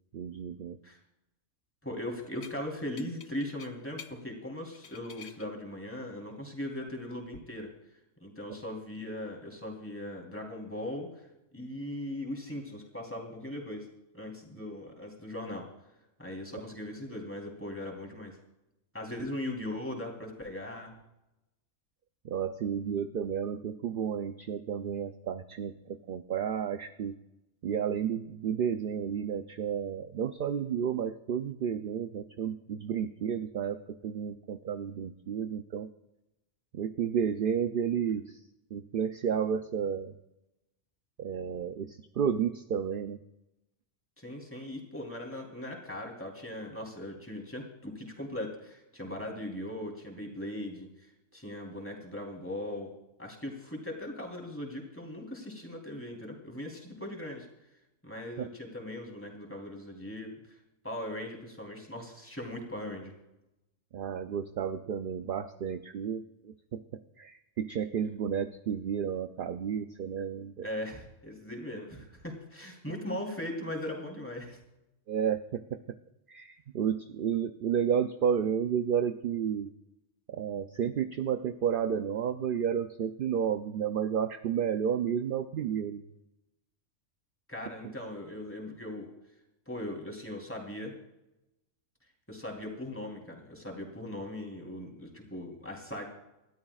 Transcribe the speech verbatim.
entendi, bem. Pô, eu, fi- eu ficava feliz e triste ao mesmo tempo, porque como eu, eu estudava de manhã, eu não conseguia ver a T V Globo inteira. Então eu só via, eu só via Dragon Ball e os Simpsons, que passavam um pouquinho depois, antes do, antes do jornal. Aí eu só conseguia ver esses dois, mas pô, já era bom demais. Às vezes um Yu-Gi-Oh! Dava pra pegar. Nossa, Yu-Gi-Oh! Também era um tempo bom, a gente tinha também as cartinhas para comprar, acho que, e além do, do desenho ali, né, tinha, não só Yu-Gi-Oh!, mas todos os desenhos, né, tinha os brinquedos, na época todo mundo comprava os brinquedos, então, meio que os desenhos, eles influenciavam essa, esses produtos também, né. Sim, sim, e pô, não era, na- não era caro e tal. Tinha, nossa, eu tinha, tinha o kit completo. Tinha baralho do Yu-Gi-Oh!, tinha Beyblade, tinha boneco do Dragon Ball. Acho que eu fui ter até do Cavaleiro do Zodíaco, que eu nunca assisti na T V, entendeu? Eu vim assistir depois de grande. Mas eu tinha também os bonecos do Cavaleiro do Zodíaco, Power Ranger principalmente. Nossa, assistia muito Power Ranger. Ah, gostava também bastante, viu? E tinha aqueles bonecos que viram a cabeça, né? É, esses aí mesmo. Muito mal feito, mas era bom demais. É, o, o, o legal dos Power Rangers era que ah, sempre tinha uma temporada nova e eram sempre novos, né? Mas eu acho que o melhor mesmo é o primeiro. Cara, então, eu, eu lembro que eu, pô, eu, assim, eu sabia. Eu sabia por nome, cara. Eu sabia por nome, o, o- tipo, as sagas.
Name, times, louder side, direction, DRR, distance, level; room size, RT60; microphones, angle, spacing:
voice 1, 0.1-0.8 22.2-27.1 27.6-35.9 36.7-38.4 38.7-40.1 41.2-43.2 58.4-58.5 63.9-66.8 67.2-70.7 75.1-75.8 76.3-79.7 80.3-86.0, right 8 dB, 55° right, 8 dB, 0.7 m, -32 dB
voice 2, 1.8-7.7 8.2-11.3 11.5-13.9 14.1-15.7 16.2-18.4 18.9-20.9 44.2-52.9 53.2-57.5 58.0-60.6 60.8-63.2 70.6-74.6 87.5-89.1 89.7-90.9 92.3-96.0, left 1 dB, 10° left, 0 dB, 3.3 m, -39 dB
sound 1, 2.3-2.6 3.0-4.2 4.6-5.5 6.9-7.4, left 6 dB, 60° left, 1.0 m, -49 dB
28.5 x 13.0 x 2.4 m, 0.93 s
omnidirectional pair, 1.3 m